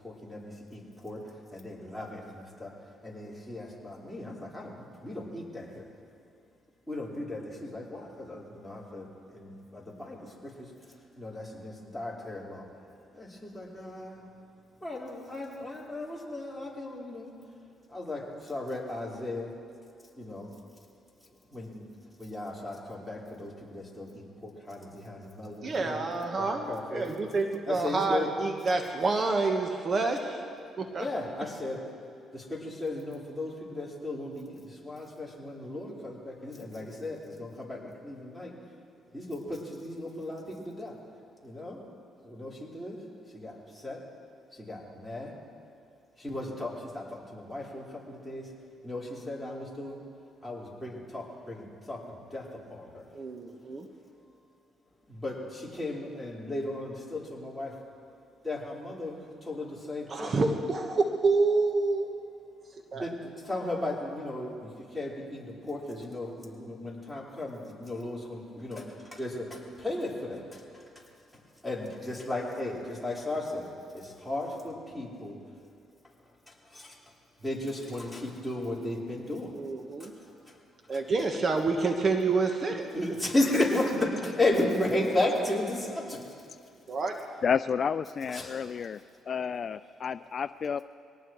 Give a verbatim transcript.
Porky them used to eat pork and they love it and stuff. And then she asked about me. I was like, I don't, we don't eat that here. We don't do that. And she's like, why? Because you know, in the Bible scriptures, you know, that's against dietary law. And she's like, uh, well, I, I, I was not, I don't, you know. I was like, so I read Isaiah, you know, when when y'all try to come back for those people that still eat pork, hiding behind the belly. Yeah, uh-huh. Yeah, we take uh, hide and eat that swine's flesh. Yeah, I said, the scripture says, you know, for those people that still going to be eating swine's flesh when the Lord comes back, and like I said, it's going to come back like an even night. He's going to put you, he's going to put a lot of people to death, you know? You know what she did? She got upset. She got mad. She wasn't talking. She stopped talking to my wife for a couple of days. You know what she said I was doing? I was bringing talk, bringing talking death upon her. Mm-hmm. But she came and later on still told my wife that her mother told her the same thing. Telling her about, you know, you can't be eating the pork because, you know, when the time comes, you know, Lord's going to, you know, there's a payment for that. And just like, hey, just like Sar said, it's hard for people. They just want to keep doing what they've been doing. Mm-hmm. Again, shall we continue in sin? And bring back to the subject. Right? That's what I was saying earlier. Uh, I I feel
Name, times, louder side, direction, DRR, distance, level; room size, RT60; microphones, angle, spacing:
voice 1, 0.0-1.2 1.5-2.7 3.0-5.8 6.9-10.2 10.4-10.7 11.2-12.6 13.1-14.2 14.8-17.3 17.9-19.5 20.2-20.5 21.5-21.8 22.2-26.0 26.4-27.1 27.7-28.3 28.7-28.8 31.0-31.8 32.3-38.5 39.1-40.9 41.4-41.8 42.2-43.0 43.3-43.6 43.8-44.0 44.6-45.3 46.2-48.4 48.8-50.0 50.4-52.0 52.3-53.0 55.1-57.7 58.4-60.3 62.9-64.7 64.9-70.8 71.6-73.6 73.9-75.4 76.7-76.9 77.4-79.5 82.9-86.2 88.3-88.6, left 2 dB, ahead, -6 dB, 4.7 m, -35 dB
voice 2, 25.6-30.4 30.8-31.1 53.1-53.9 60.1-62.3 62.9-63.1 79.6-80.1 80.9-82.9 86.9-87.2, right 3 dB, 40° right, 4 dB, 1.3 m, -28 dB
voice 3, 87.4-89.0 89.3-90.8, left 7 dB, 50° left, 14 dB, 0.3 m, -30 dB
24.0 x 18.5 x 3.2 m, 2.4 s
cardioid pair, 80°, 0 cm